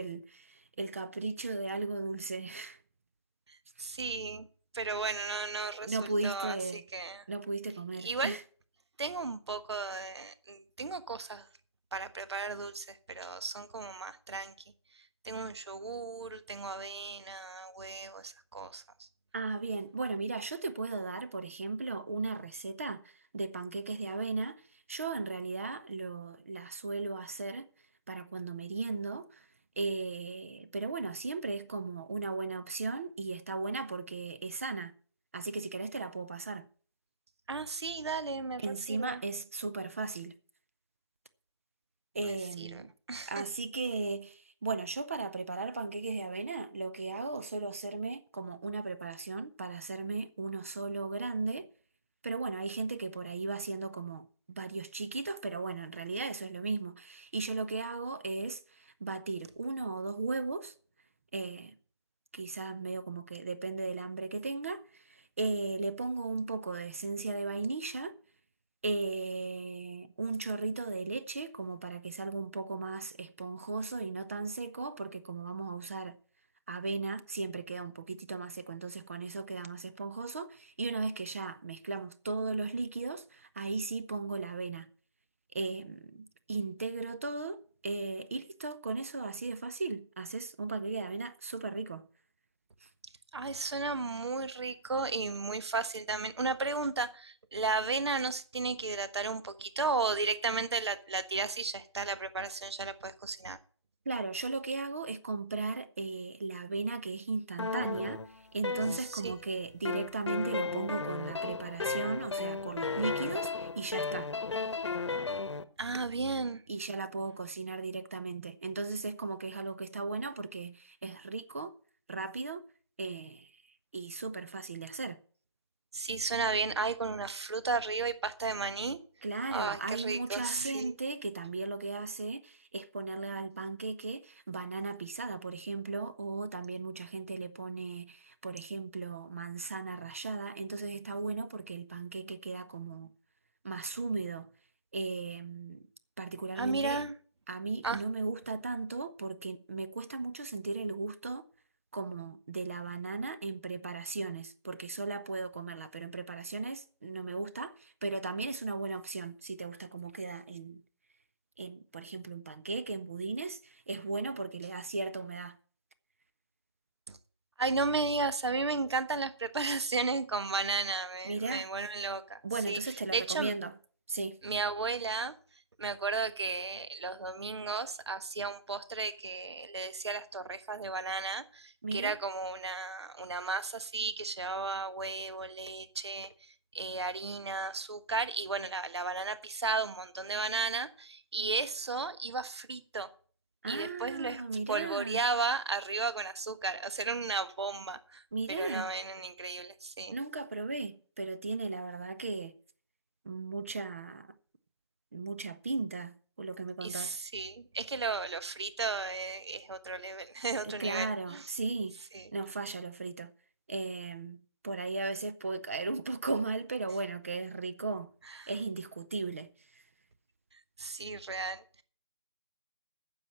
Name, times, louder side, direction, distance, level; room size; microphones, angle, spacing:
voice 1, 0.0-2.8 3.8-3.9 5.8-6.8 7.3-8.4 19.3-27.7 28.1-29.5 29.8-34.9 35.3-36.7 38.6-40.4 42.1-42.9 43.3-51.7 52.2-60.7 61.3-61.7 62.3-68.1 68.8-76.2 76.7-84.9 85.5-92.0 92.8-92.9 104.1-108.2 108.5-114.3 116.7-121.7 122.1-122.6 123.0-123.5 123.9-125.2 129.2-143.1 143.6-144.5 144.9-145.9 146.2-147.0 147.5-151.5 151.9-160.8 161.6-165.6 171.2-171.7 172.4-173.7 174.1-174.4 181.8-182.1 193.6-195.2 198.3-198.9 200.1-202.5 203.2-204.3 205.1-207.2 210.6-212.0 212.3-213.3 213.7-218.1 218.5-219.8, right 3 dB, 30° right, 0.6 m, -36 dB
voice 2, 3.5-4.5 4.7-7.2 8.0-8.4 9.0-11.5 11.9-14.5 15.2-19.1 37.5-39.2 42.2-42.8 43.1-43.4 93.3-103.6 109.0-109.3 115.8-116.6 125.9-129.0 129.5-130.9 146.6-147.1 147.8-148.0 167.1-167.2 167.6-172.4 172.7-173.5 174.4-175.3 175.8-193.1 193.7-194.4 194.7-198.2 198.5-200.2 206.8-211.5 212.1-212.3 218.3-218.5 220.8-221.8, right 4 dB, 65° right, 1.3 m, -34 dB
sound 1, 107.6-109.4 109.9-115.6, left 4 dB, 70° left, 1.1 m, -35 dB
9.7 x 7.2 x 8.5 m
hypercardioid pair, 170°, 15 cm